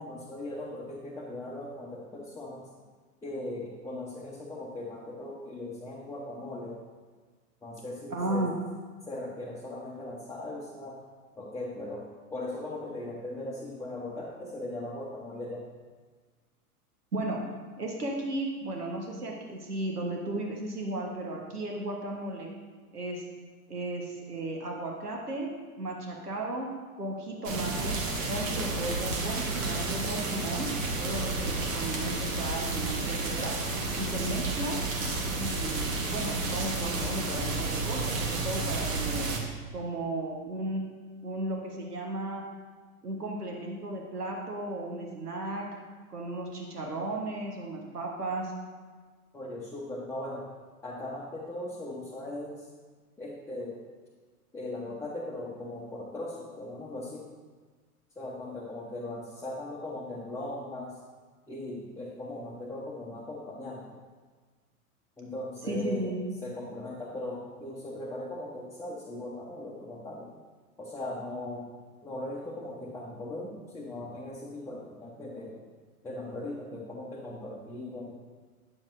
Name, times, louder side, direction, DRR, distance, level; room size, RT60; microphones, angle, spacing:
voice 1, 0.0-2.7 3.2-6.8 7.6-8.5 9.0-11.0 11.4-15.7 49.3-50.5 50.8-52.7 53.2-53.8 54.5-57.3 58.1-61.0 61.5-63.9 65.2-66.1 66.4-70.3 70.8-71.7 72.0-75.6 76.0-78.1, left 1 dB, 5° left, -6 dB, 1.0 m, -39 dB
voice 2, 8.1-8.5 17.1-17.4 17.8-22.5 22.9-23.2 23.7-25.5 25.8-26.7 27.0-28.0 28.2-30.7 31.0-33.6 34.0-34.8 35.3-39.3 39.7-40.8 41.2-42.5 43.0-45.7 46.1-48.5 65.7-66.2, right 2 dB, 85° right, 0 dB, 1.4 m, -35 dB
sound 1, 27.4-39.4, right 3 dB, 55° right, 1.3 m, -31 dB
9.6 x 7.1 x 2.6 m, 1.4 s
figure-of-eight pair, 95°, 45 cm